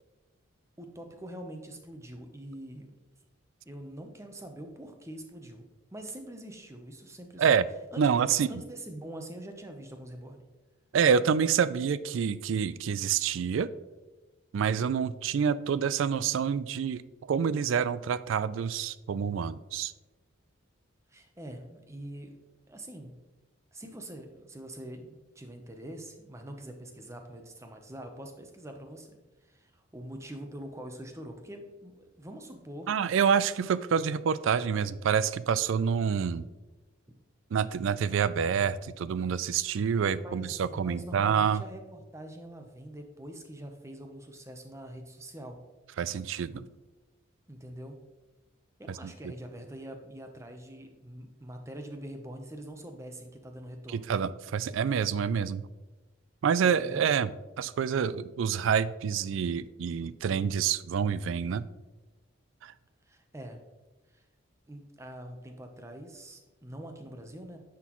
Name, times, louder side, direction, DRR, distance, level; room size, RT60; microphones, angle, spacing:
voice 1, 0.8-2.9 3.7-5.6 5.9-7.5 7.9-10.5 21.1-22.3 22.7-23.1 23.7-32.9 40.1-45.6 47.5-48.0 48.8-54.1 56.6-57.1 63.1-63.6 64.1-64.2 64.7-67.6, right 1 dB, 15° right, 5 dB, 0.8 m, -44 dB
voice 2, 8.0-8.5 10.9-13.7 14.5-17.0 17.3-19.9 32.9-36.4 37.5-41.6 46.0-46.7 48.9-49.0 53.9-55.6 56.4-57.3 57.6-61.7 62.6-62.7, right 7 dB, 70° right, 17 dB, 0.3 m, -27 dB
9.7 x 6.0 x 3.0 m, 1.1 s
head